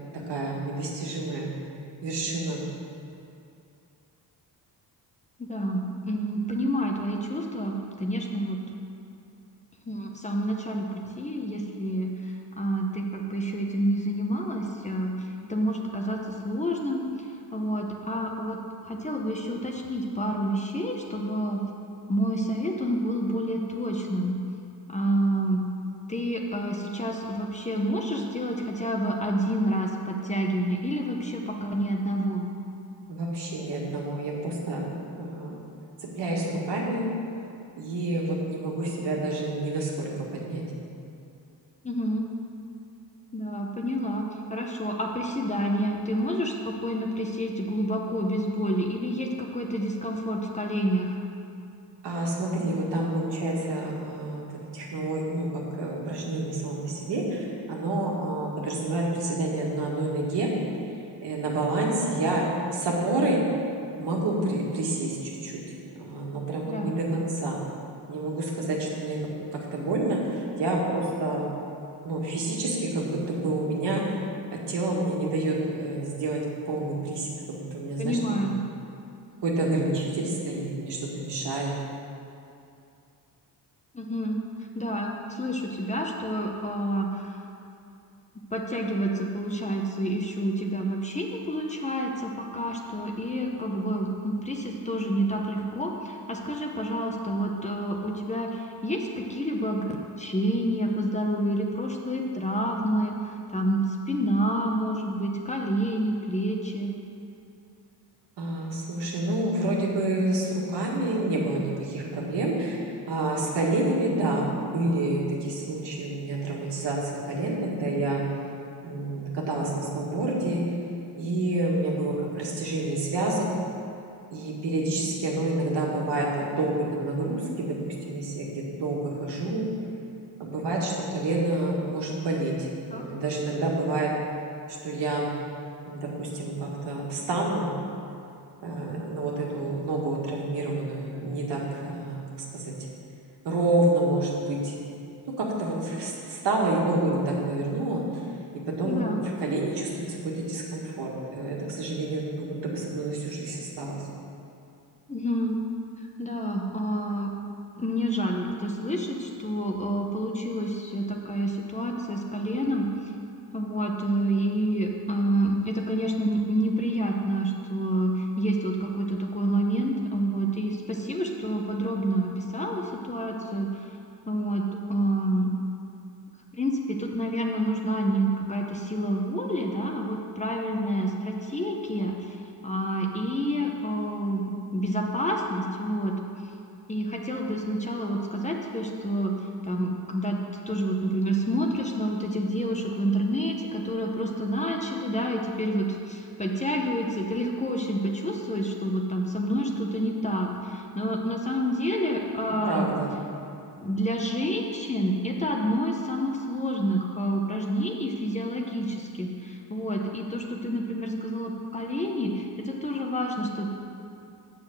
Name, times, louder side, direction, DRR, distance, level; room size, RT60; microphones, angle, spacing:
voice 1, 0.1-1.5 2.0-2.6 33.1-35.7 36.0-37.1 37.8-40.6 52.0-54.5 54.7-60.5 61.2-62.4 62.7-63.4 64.0-67.6 68.1-71.5 72.0-74.2 74.5-76.4 76.7-78.4 79.4-81.7 108.4-118.2 118.8-120.6 121.2-123.5 124.3-129.7 130.4-134.1 134.7-135.3 135.9-137.7 138.6-142.2 142.5-142.7 143.4-144.8 145.4-148.3 148.8-154.1 202.7-203.1, right 2 dB, 70° right, -2 dB, 2.0 m, -28 dB
voice 2, 5.4-8.6 9.8-17.0 17.5-21.6 22.1-24.4 24.9-25.6 26.1-32.5 41.8-42.3 43.3-51.2 66.7-67.0 78.0-78.6 83.9-84.4 84.7-87.4 88.5-106.9 132.9-133.0 148.8-149.2 155.1-155.6 156.2-157.3 157.8-163.1 163.5-174.0 174.3-175.5 176.5-182.4 182.6-186.1 186.9-190.4 190.7-202.9 203.8-213.7, right 1 dB, 15° left, 1 dB, 0.9 m, -28 dB
7.0 x 6.7 x 7.3 m, 2.6 s
cardioid pair, 100°, 42 cm